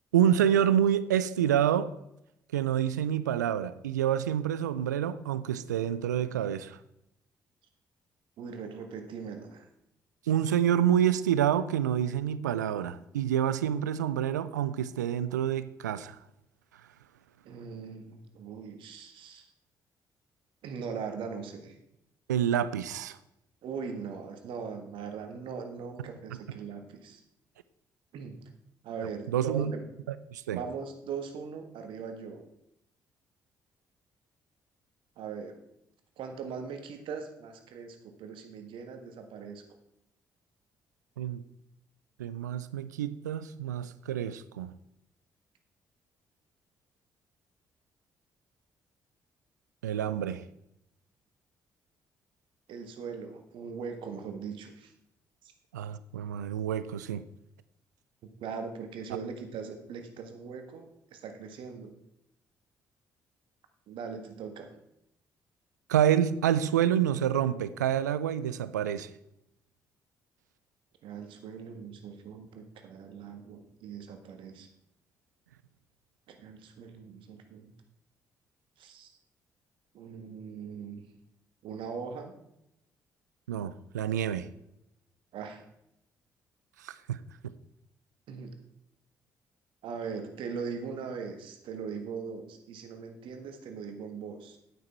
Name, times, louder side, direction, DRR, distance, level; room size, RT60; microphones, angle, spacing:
voice 1, 0.1-1.9 2.5-6.8 10.3-16.2 22.3-23.2 29.3-29.7 30.3-30.6 41.2-41.4 42.2-44.7 49.8-50.4 55.7-57.2 65.9-69.1 83.5-84.5 86.8-87.2, right 10 dB, 90° right, 15 dB, 0.4 m, -27 dB
voice 2, 8.4-9.7 17.4-19.4 20.6-21.8 23.6-27.2 28.1-28.4 28.8-29.9 30.5-32.5 35.2-35.6 36.2-39.6 52.7-54.9 58.4-61.9 63.9-64.7 71.0-74.7 76.3-77.7 78.8-79.1 79.9-81.0 81.6-82.3 85.3-85.6 88.3-88.5 89.8-94.6, right 6 dB, 65° right, 6 dB, 1.6 m, -40 dB
9.4 x 9.4 x 4.4 m, 0.81 s
hypercardioid pair, 45°, 9 cm